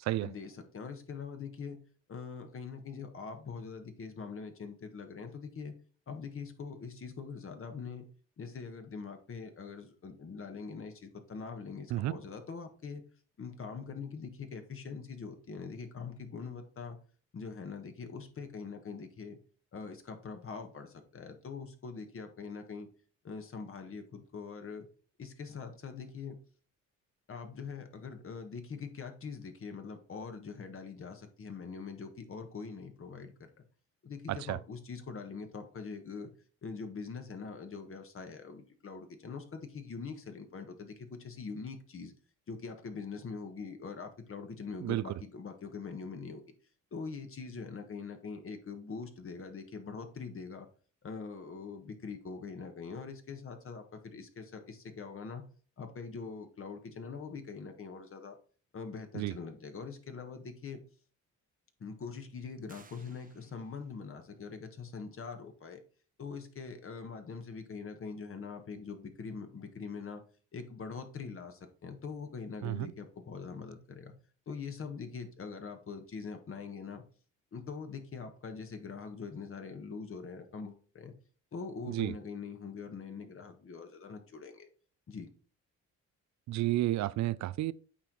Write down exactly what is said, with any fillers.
सही है। दे सकते हैं और इसके अलावा देखिए अ, कहीं न कहीं जो आप बहुत ज़्यादा देखिए इस मामले में चिंतित लग रहे हैं, तो देखिए आप देखिए इसको इस चीज़ को अगर ज़्यादा अपने जैसे अगर दिमाग पे अगर स डालेंगे ना इस चीज़ को तनाव लेंगे हुँ, इसका हुँ। बहुत ज़्यादा तो आपके उम, काम करने की देखिए एक एफिशिएंसी जो होती है ना देखिए काम की गुणवत्ता जो है ना देखिए उस पे कहीं न कहीं देखिए अ, इसका प्रभाव पड़ सकता है। तो उसको देखिए आप कहीं न कहीं अ, सँभालिए खुद को और इसके साथ-साथ देखिए आप जो है अगर अ, देखिए कि क्या चीज़ देखिए मतलब और जो है डाली जा सकती है मेन्यू में जो कि और कोई नहीं प्रोवाइड कर रहा है। तो देखिए जब अच्छा। आप उस चीज़ को डालेंगे तो आपका जो एक अ, जो बिज़नेस है ना, जो व्यवसाय है अ, क्लाउड किचन उसका देखिए एक यूनिक सेलिंग पॉइंट होता है। देखिए कुछ ऐसी यूनिक चीज़ जो कि आपके बिज़नेस में होगी और आपके क्लाउड किचन में होगी और बिल्कुल। बाकी क बाकियों के मेन्यू में नहीं होगी। तो ये चीज़ जो है ना कहीं न कहीं एक बूस्ट देगा देखिए बढ़ोतरी देगा अ, ओ बिक्री को कहीं न कहीं और इसके साथ-साथ आपका फिर इसके सा इससे क्या होगा ना आपका एक जो क्लाउड किचन है ना, वो भी कहीं न कहीं और ज़्यादा अ, बेहतर जी। चलने लग जाएगा और इसके अलावा देखिए उम, कोशिश कीजिए कि ग्राहकों से ना एक संबंध बना सकें और एक अच्छा संचार हो पाए। तो इसके अ, माध्यम से भी कहीं न कहीं जो है ना आप एक जो बिक्री में बिक्री में ना एक बढ़ोतरी ला सकते हैं, तो वो कहीं न हुँ, कहीं हुँ। देखिए आपको बहुत ज़्यादा मदद करेगा। तो ये सब देखिए अगर आप चीज़ें अपनाएँगे ना, तो देखिए आपका जैसे ग्राहक जो इतने सारे लूज़ हो रहे हैं, कम हो रहे हैं, तो वो कहीं जी। न कहीं नहीं होंगे और नए-नए ग्राहक भी और ज़्यादा ना जुड़ेंगे। जी। जी, आपने काफ़ी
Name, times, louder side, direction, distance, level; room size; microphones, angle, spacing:
voice 1, 0.2-1.8 2.1-5.7 6.1-8.1 8.4-13.0 13.4-17.0 17.3-19.4 19.7-22.9 23.2-24.9 25.2-26.4 27.3-33.5 34.0-36.3 36.6-42.1 42.5-46.4 46.9-50.7 51.0-55.4 55.8-58.3 58.7-60.8 61.8-65.8 66.2-70.2 70.5-74.1 74.5-77.0 77.5-81.1 81.5-84.7 85.1-85.3, left 5 dB, 45° left, 1.5 m, -43 dB
voice 2, 34.3-34.6 44.8-45.0 59.1-59.3 72.6-72.9 81.9-82.1 86.5-87.7, right 15 dB, 65° right, 0.5 m, -31 dB
sound 1, 62.7-64.1, right 4 dB, 25° right, 1.1 m, -61 dB
8.5 x 4.7 x 4.0 m
cardioid pair, 90°, 30 cm